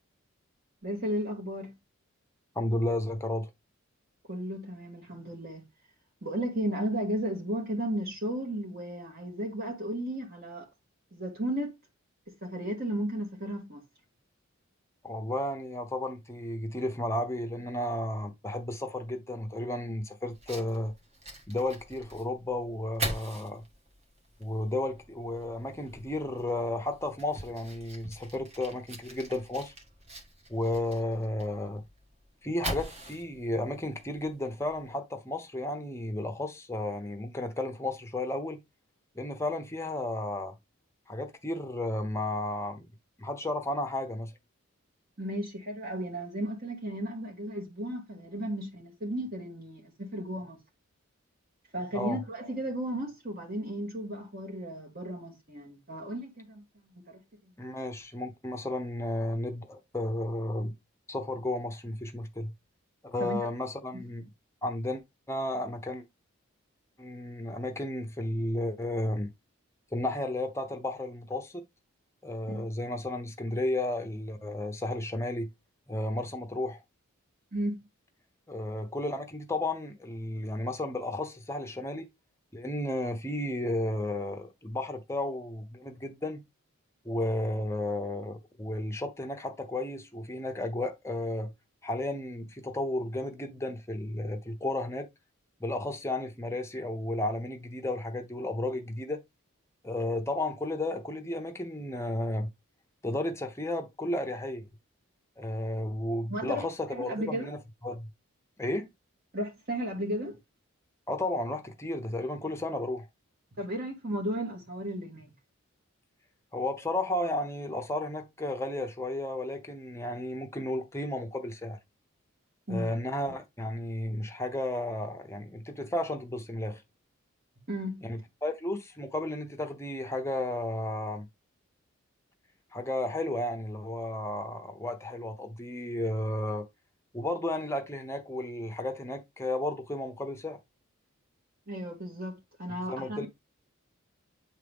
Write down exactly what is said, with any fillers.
باسل، إيه الأخبار؟ الحمد لله، ازيك يا راضي؟ كله تمام الحمد لله. بقولك ايه، أنا أخده أجازة أسبوع كده من الشغل، وعايزاك بقى تقولي على زتونة السفريات اللي ممكن أسافرها في مصر. والله يعني يعتبر انت جيتيلي في ملعبي لان انا بحب السفر جدا، وتقريبا سافرت آه، دول كتير في اوروبا و... آه، ودول كت... واماكن كتير آه، حتى في مصر، يعني سافرت اماكن كتير جدا في مصر. وفي حاجات في اماكن كتير جدا فعلا حتى في مصر، يعني بالاخص آه، يعني ممكن اتكلم في مصر شوية الاول، لان فعلا فيها حاجات كتير آه، ما محدش يعرف عنها حاجة مثلا. ماشي، حلو قوي. أنا زي ما قلت لك يعني أنا أخده أجازة أسبوع، فغالبا مش هيناسبني غير إني أسافر جوه مصر. فخلينا اه، دلوقتي كده جوه مصر، وبعدين ايه نشوف بقى حوار بره مصر. يعني فقولي كده مثلا أنت رحت فين قبل كده؟ ماشي، ممكن مثلا آه، نبدأ آه، سفر جوه مصر، مفيش مشكلة. طب أنت. آه، مثلا عندنا مكان أماكن في ال- آه، في الناحية اللي هي بتاعة البحر المتوسط، آه، زي مثلا اسكندرية، الساحل الشمالي، آه، مرسى مطروح. مم. آه، كل الأماكن دي طبعا ال- يعني مثلا بالأخص الساحل الشمالي، لأن في آه، البحر بتاعه جامد جدا، و... والشط هناك حتى كويس، وفي هناك أجواء آه، حاليا في تطور جامد جدا في ال- في القرى هناك، بالأخص يعني في مراسي أو العلمين الجديدة والحاجات دي والأبراج الجديدة. آه، طبعا كل ده كل دي أماكن آه، تقدري تسافريها بكل أريحية، آه، هو أنت رحت وبالأخص هتبقى الساحل قبل قريبة مننا كده؟ في الجو. إيه؟ رحت الساحل قبل كده؟ اه طبعا رحت كتير، ده تقريبا كل سنة بروح. طب ايه رأيك في موضوع الأسعار اللي هناك؟ هو بصراحة يعني الأسعار هناك غالية شوية، ولكن يعني ممكن نقول قيمة مقابل سعر. آه، مم. انها يعني مش حاجه، يعني انت بتدفع عشان تتبسطي من الاخر، يعني مم. بتدفعي فلوس مقابل ان انت تاخدي حاجه حاجه حلوه، يعني اللي هو وقت حلو هتقضيه، آه، وبرضه يعني الاكل هناك والحاجات هناك برضه قيمه مقابل سعر. ايوه بالظبط. انا زي ما قلت احنا لك.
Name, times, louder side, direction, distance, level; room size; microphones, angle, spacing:
voice 1, 0.8-1.7 4.3-5.6 6.2-10.7 11.1-11.7 12.3-13.8 45.2-50.6 51.7-56.6 57.1-57.2 63.2-63.4 72.5-72.7 77.5-77.8 106.3-106.6 106.9-107.5 109.3-110.4 113.6-115.3 122.7-122.9 127.7-128.0 141.7-143.3, right 1 dB, 45° right, 2.0 m, -34 dB
voice 2, 2.6-3.5 15.0-20.9 21.5-23.6 24.4-29.7 30.5-31.8 32.4-38.6 39.2-40.5 41.1-42.9 43.2-44.3 51.9-52.2 57.6-60.7 61.1-62.5 63.0-64.3 64.6-65.0 65.3-66.0 67.0-69.3 69.9-71.6 72.2-75.5 75.9-76.8 78.5-82.1 82.5-86.4 87.0-91.5 91.8-95.1 95.6-99.2 99.8-102.5 103.0-104.6 105.4-107.6 107.8-108.1 108.6-108.9 111.1-113.1 116.5-121.8 122.7-126.8 128.0-131.3 132.7-136.6 137.1-140.6 142.7-143.3, left 1 dB, 15° left, 0.8 m, -33 dB
Fire, 20.3-34.9, right 1 dB, 30° right, 1.5 m, -43 dB
8.7 x 3.7 x 3.5 m
head